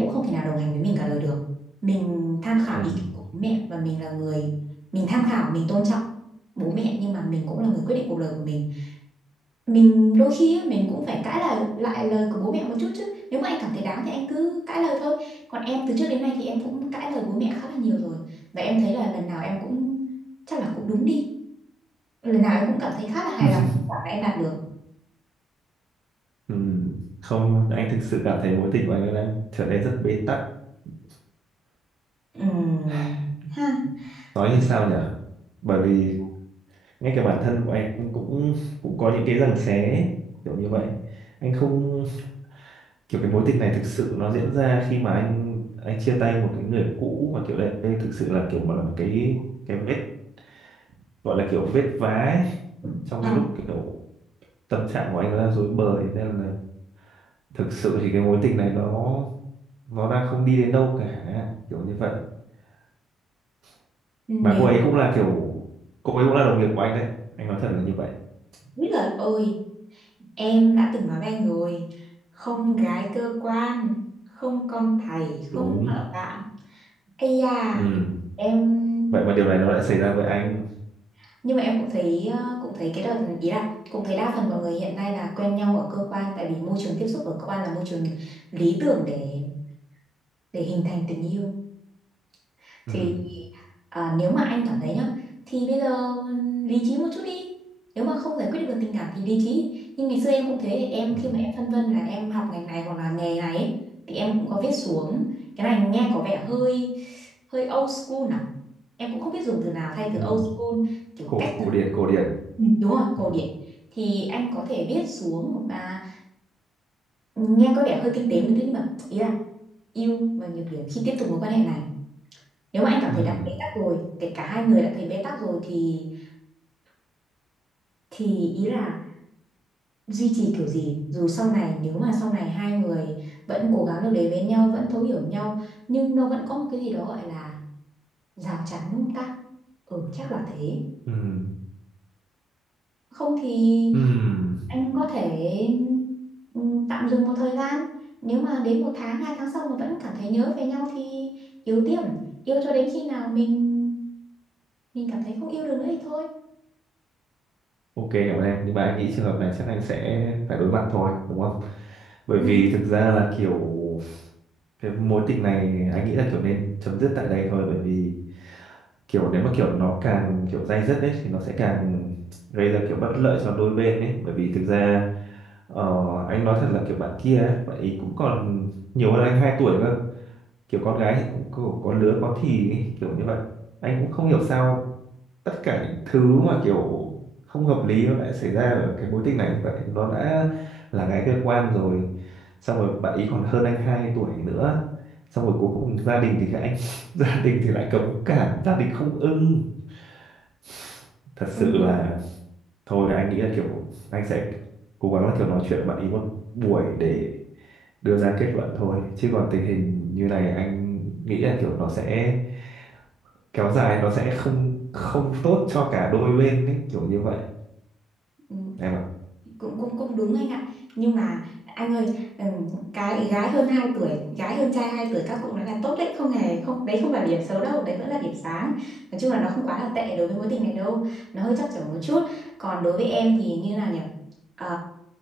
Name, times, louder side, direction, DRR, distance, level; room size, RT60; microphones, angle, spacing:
voice 1, 0.0-1.4 1.8-2.9 3.3-4.5 4.9-6.0 6.6-8.9 9.7-18.2 18.5-20.1 20.5-21.3 22.2-23.6 23.9-24.6 32.3-34.6 40.7-40.8 52.8-52.9 53.2-53.4 64.3-64.7 68.8-69.6 69.9-70.0 70.4-71.8 72.3-74.0 74.3-76.4 76.7-76.9 77.2-77.9 78.4-79.1 81.4-89.5 90.5-91.5 92.6-93.6 93.9-95.1 95.5-97.5 97.9-103.7 104.1-105.3 105.6-108.4 109.0-111.5 112.6-113.4 113.9-116.2 117.4-118.8 119.1-119.3 119.9-121.9 122.7-126.1 128.1-129.0 130.1-137.6 138.4-139.3 139.9-140.8 143.1-143.9 144.7-146.0 146.5-147.9 148.2-151.3 151.7-152.2 152.5-153.9 154.9-156.3 162.4-162.5 201.5-201.8 218.5-218.7 219.6-220.6 221.0-234.1 234.6-234.7, right 2 dB, 25° right, -7 dB, 2.9 m, -24 dB
voice 2, 2.7-3.1 23.4-23.7 26.5-30.4 32.9-33.2 33.4-33.5 34.3-35.1 35.6-36.2 37.0-40.1 40.4-42.2 42.5-42.8 43.1-49.4 49.7-50.0 50.5-50.8 51.2-52.6 53.1-53.4 53.7-53.9 54.7-56.5 57.5-59.3 59.9-61.4 61.7-62.2 64.4-65.6 66.0-67.0 67.4-68.1 75.5-75.9 77.8-78.2 79.1-80.6 92.9-93.2 101.1-101.3 110.2-110.5 111.3-112.3 123.1-123.5 141.1-141.5 143.9-144.7 158.0-164.2 164.8-168.8 169.1-172.1 172.5-178.7 178.9-180.0 180.7-183.4 183.8-184.8 185.5-187.2 187.5-194.8 195.3-199.6 199.9-201.0 201.4-202.2 202.9-204.4 205.0-206.2 206.5-207.3 207.7-212.9 213.5-217.4 218.8-219.0, right 5 dB, 65° right, 0 dB, 0.8 m, -23 dB
9.9 x 4.7 x 2.8 m, 0.75 s
cardioid pair, 170°, 0 cm